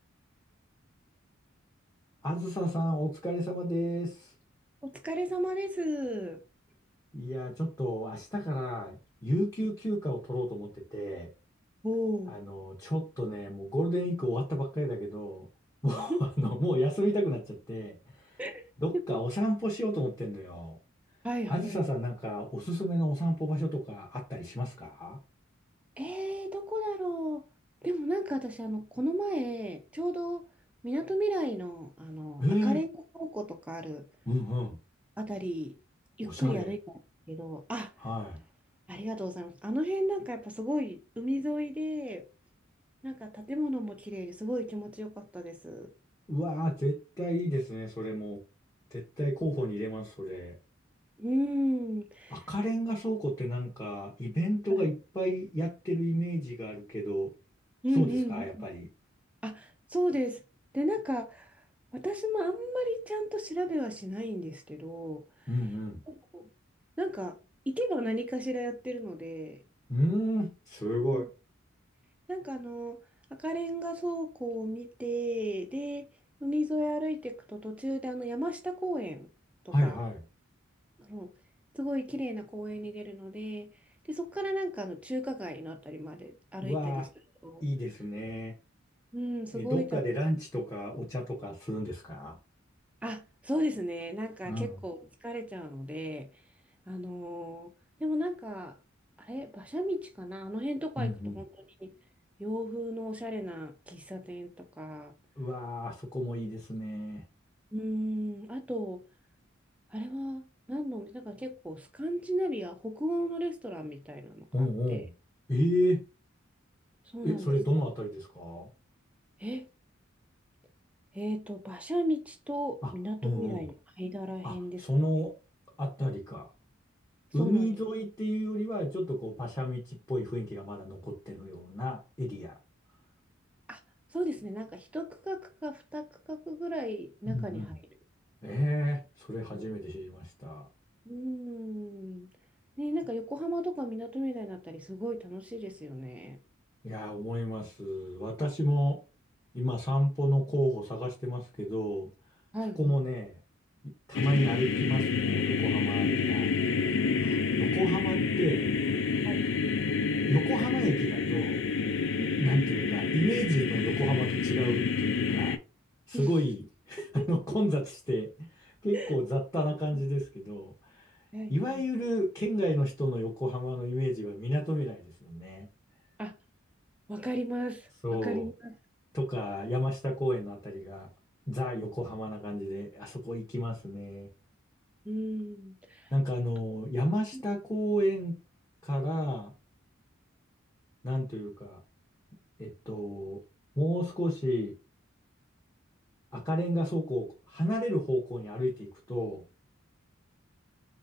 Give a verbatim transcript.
あずささん、お疲れ様です。お疲れ様です。いや、ちょっと明日から有給休暇を取ろうと思ってて、おお。あの、ちょっとね、もうゴールデンウィーク終わったばっかりだけど、もう、あの、もう休みたくなっちゃって、どっかお散歩しようと思ってんのよ。はいはい。あずささん、なんかおすすめのお散歩場所とかあったりしますか？えー、どこだろう。でもなんか私、あの、この前、ちょうど、みなとみらいの、あの、赤レンえー、ガ倉庫とかあるうんうん、あたり、ゆっおしくり歩いゃれ。たんですけど、あ、はありがとうございます。あの辺なんかやっぱすごい海沿いで、なんか建物も綺麗ですごい気持ちよかったです。い。うわー、絶対いいですね、それも。絶対候補に入れます、それ。うーん。赤レンガ倉庫ってなんかイベントがいっはい。ぱいやってるイメージがあるけど、うんそうですか、うんうん。やっぱり。あ、そうです。で、なんか、私もあんまりちゃんと調べはしないんですけど、うんなんか、行けば何かしらやってるので、うん。うーん、すごい。なんかあの、赤レンガ倉庫を見て、で、海沿い歩いていくと途中であの山下公園とか、はいはい。あのすごい綺麗な公園に出るので、で、そこからなんかあの中華街のあたりまで歩うわー、いたりすると、いいですね。うん、すえ、どっかごい楽でランチとかお茶とかするんですか？あ、そうですね。なんか結うん。構疲れちゃうので、あのーでもなんか、あれ、馬車道かなあの辺とうんか行くと本当に洋風のおしゃれな喫茶店とか、うん。うわー、そこもいいですね。うーん、あと、あれは何のお店なんか結構スカンジナビア、北欧のレストランみたいなのうがあっんうん。て、えそうー、え、それなんですよ。どのあたりですか？え、えーと、馬車道とみあ、うなとみらいのんうん。間らへんあ、ですそかね。のあたりか。海沿そうなんです。いっていうよりは、ちょっとこう、馬車道っぽい雰囲気がまだ残ってるようなエリア。あ、そうですね。なんか一区画か二区画ぐらいうん中に入る。うん。ええ、それ初めて知りました。うーん。ね、なんか横浜とか港みたいになったりすごい楽しいですよね。いやー、思います。私も今散歩の候補探してますけど、そこもはいはい。ね、たまに歩きますね、横浜エリア。横浜って、はい。横浜駅だと、なんていうか、イメージの横浜と違うっていうか、すごい、あの、混雑して、結構雑多な感じですけど、はいいわはい。ゆる県外の人の横浜のイメージは港未来ですよね。あ、わかります。わかりまそう。す。とか、山下公園のあたりが、ザ・横浜な感じで、あそこ行きますね。うーん。なんかあの、山下公園から、なんというか、えっと、もう少し赤レンガ倉庫を離れる方向に歩いていくと、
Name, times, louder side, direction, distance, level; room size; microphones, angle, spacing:
voice 1, 2.2-4.3 7.1-11.3 12.3-15.5 15.8-17.9 18.3-18.4 18.8-20.8 21.5-25.2 32.4-32.8 34.3-34.8 36.2-36.7 38.0-38.4 46.3-48.4 48.9-50.6 52.3-57.3 57.9-58.9 65.5-66.0 69.9-71.3 79.7-80.2 86.6-87.1 87.6-88.5 89.5-92.3 94.4-94.7 101.0-101.4 105.4-107.2 114.5-115.1 115.5-116.0 117.2-118.7 122.8-122.9 123.2-123.6 124.4-125.3 125.8-126.5 127.3-132.6 137.3-137.8 138.4-140.7 146.8-149.0 149.5-152.1 152.8-153.4 154.1-156.5 157.5-158.7 160.3-161.6 162.4-165.6 166.1-171.1 171.5-175.7 178.0-178.5 179.1-181.1 181.5-184.3 186.1-188.4 188.8-189.5 191.0-191.8 192.6-193.4 193.8-194.7 196.3-199.4, equal, 15° left, 0.8 m, -31 dB
voice 2, 4.8-6.4 11.8-12.4 15.9-16.2 18.4-18.6 18.9-19.2 21.2-21.9 26.0-27.4 27.8-30.4 30.8-32.9 33.2-34.0 35.2-35.8 36.2-36.8 37.3-37.9 38.9-42.2 43.0-45.9 51.2-52.5 54.7-54.9 57.8-58.7 59.4-60.4 60.7-61.5 61.9-65.2 66.1-66.5 67.0-67.4 67.7-69.6 71.0-71.3 72.3-73.0 73.3-76.1 76.4-79.3 79.7-80.0 81.0-81.3 81.7-83.7 84.1-87.1 87.4-87.6 89.1-90.0 93.0-96.3 96.9-97.7 98.0-98.7 99.2-101.4 101.8-101.9 102.4-105.1 107.7-109.0 109.9-115.0 117.1-117.6 119.4-119.7 121.1-124.9 125.1-125.3 127.4-127.7 133.7-133.8 134.1-137.7 139.5-139.7 141.1-142.3 142.8-146.4 152.5-153.1 157.2-157.4 159.2-159.5 162.2-162.6 166.1-166.3 167.0-167.2 168.9-169.2 171.3-171.8 176.2-176.4 177.1-178.8 185.0-186.1 187.3-187.4, equal, 5° right, 0.4 m, -34 dB
sound 1, 154.1-165.6, left 5 dB, 65° left, 0.4 m, -28 dB
3.9 x 3.1 x 2.5 m
head